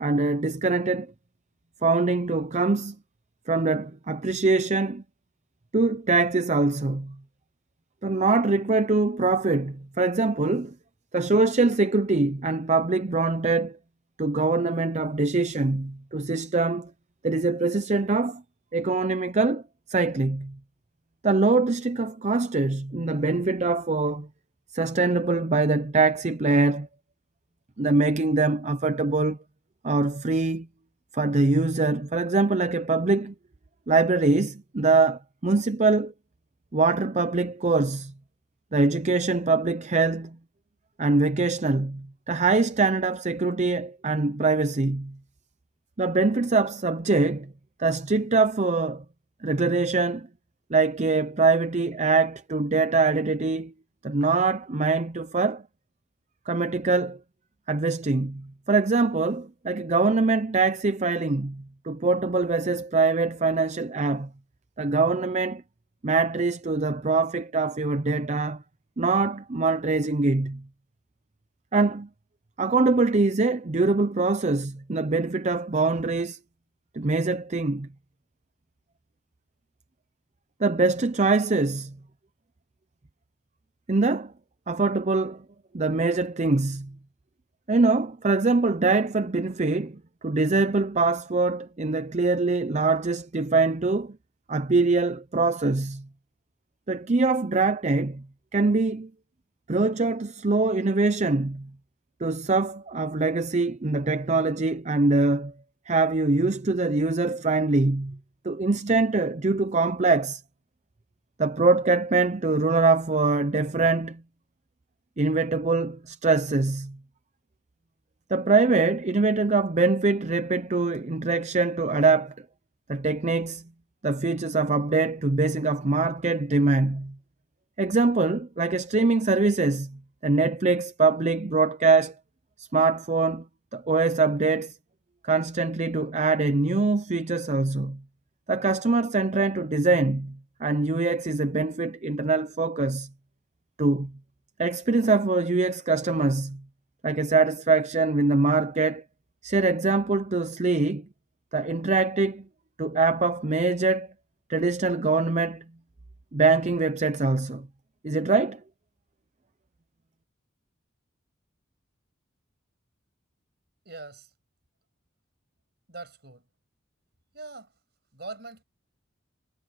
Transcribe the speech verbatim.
and uh, disconnected founding to comes from that appreciation to taxes also. So not required to profit. For example, the social security and public bonded to government of decision to system that is a persistent of economical cyclic. The low district of costs in the benefit of uh, sustainable by the taxi player, the making them affordable or free for the user. For example, like a public libraries, the municipal water public course, the education, public health, and vocational, the high standard of security and privacy. The benefits of subject, the strict of uh, regulation like a Privacy Act to data identity, the not meant to for commercial investing. For example, like a government taxi filing to portable versus private financial app, the government matters to the profit of your data, not monetizing it. And accountability is a durable process in the benefit of boundaries, the major thing, the best choices in the affordable, the major things. You know, for example, diet for benefit to disable password in the clearly largest defined to imperial process. The key of dragnet can be broach out slow innovation to serve of legacy in the technology and uh, have you used to the user friendly to instant uh, due to complex the broadcastment to ruler of uh, different inevitable stresses. The private innovating of benefit rapid to interaction to adapt the techniques, the features of update to basic of market demand. Example like a streaming services, the Netflix, public broadcast, smartphone, the O S updates constantly to add a new features also. The customer centered to design and U X is a benefit internal focus to experience of our U X customers like a satisfaction with the market. Share example to Sleek, the interactive to app of major traditional government banking websites also. Is it right? Yes, that's good. Yeah, government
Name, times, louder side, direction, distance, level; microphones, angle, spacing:
voice 1, 0.0-1.1 1.8-3.0 3.5-5.0 5.7-7.2 8.0-10.7 11.1-13.8 14.2-16.9 17.2-18.4 18.7-19.6 19.9-20.6 21.2-24.3 24.7-26.9 27.8-29.4 29.8-30.7 31.1-33.3 33.9-36.1 36.7-38.1 38.7-40.4 41.0-45.2 46.0-47.5 47.8-49.0 49.4-50.3 50.7-53.7 54.0-55.6 56.5-57.2 57.7-64.3 64.8-65.6 66.0-68.6 69.0-70.6 71.7-72.1 72.6-76.4 76.9-77.9 80.6-81.9 83.9-84.3 84.7-85.4 85.7-87.0 87.7-94.2 94.5-96.1 96.9-98.2 98.5-99.1 99.7-101.7 102.2-105.5 105.9-108.2 108.4-110.4 111.4-114.2 115.2-117.0 118.3-122.3 122.9-123.6 124.0-127.1 127.8-132.1 132.6-133.4 133.7-134.7 135.2-138.0 138.5-143.1 143.8-144.1 144.6-146.6 147.0-149.0 149.4-151.1 151.5-152.5 152.8-154.1 154.5-155.6 156.3-157.7 158.0-158.6, right 3 dB, 35° right, 0.6 m, -23 dB
voice 2, 163.9-164.3 165.9-166.4 167.3-167.7 168.1-168.6, right 3 dB, 55° right, 7.4 m, -41 dB
head